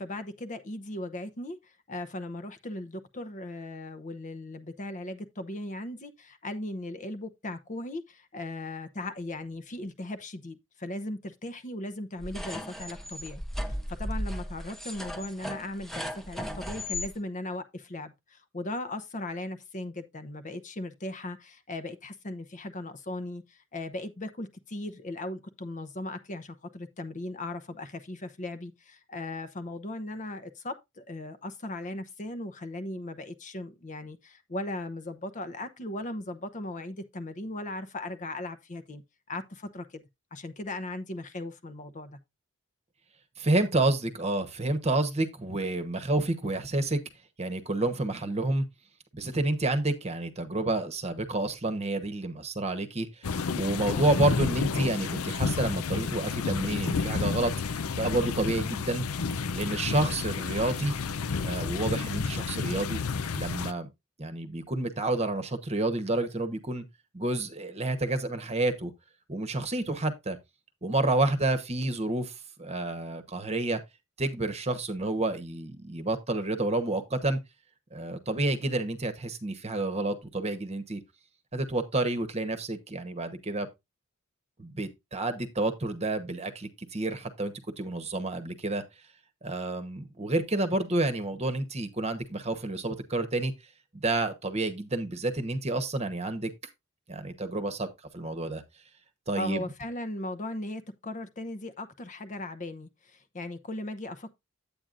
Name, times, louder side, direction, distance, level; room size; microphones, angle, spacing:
voice 1, 0.0-39.0 39.3-40.0 40.3-42.2 53.9-54.0 99.3-104.4, left 1 dB, 35° left, 0.8 m, -38 dB
sound 1, 12.2-17.1, left 1 dB, ahead, 0.7 m, -36 dB
voice 2, 43.4-47.0 47.4-48.6 49.1-53.3 53.5-59.0 59.5-61.0 61.4-63.0 63.3-63.9 64.2-66.8 67.1-68.9 69.3-70.4 70.8-73.8 74.2-77.4 77.9-81.0 81.5-83.7 84.6-88.8 89.4-93.5 93.9-96.5 97.1-97.9 98.1-98.6 99.3-99.7, right 2 dB, 30° right, 1.1 m, -29 dB
sound 2, 53.2-63.7, left 5 dB, 90° left, 0.6 m, -31 dB
8.8 x 8.8 x 2.5 m
head